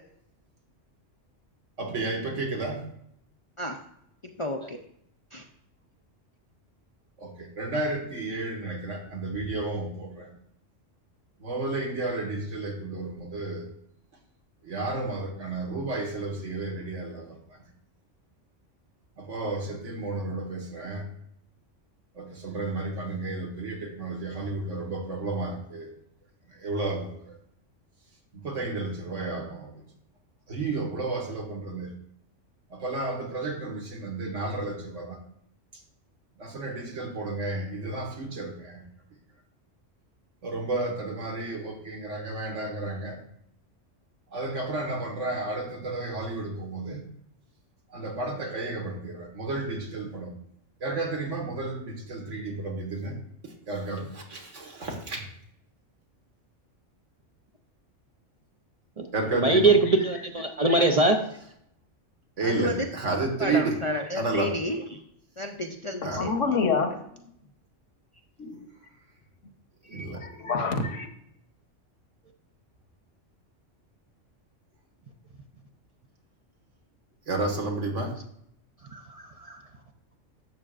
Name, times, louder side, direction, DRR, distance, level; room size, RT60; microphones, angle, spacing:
voice 1, 1.8-2.8 7.2-10.3 11.4-13.7 14.6-17.4 19.2-21.0 22.2-25.9 26.6-27.3 28.4-29.7 30.5-31.9 32.7-35.2 36.4-38.8 40.4-43.2 44.3-47.0 47.9-50.4 50.8-53.1 53.7-55.2 59.1-59.7 62.4-63.8 64.2-64.5 66.0-66.2 69.9-70.2 77.3-78.1, right 2 dB, 75° right, 2 dB, 1.9 m, -32 dB
voice 2, 4.4-4.8 5.3-5.4 62.4-62.9 63.4-65.0 65.4-66.3, left 1 dB, 40° left, 2 dB, 0.5 m, -31 dB
voice 3, 59.3-61.2 78.9-79.6, right 2 dB, 40° right, 3 dB, 0.6 m, -22 dB
voice 4, 59.9-60.3 60.7-60.9 66.2-67.2 68.4-68.7 69.9-71.1, left 4 dB, 75° left, 6 dB, 1.4 m, -29 dB
12.0 x 7.8 x 2.5 m, 0.72 s
omnidirectional pair, 1.3 m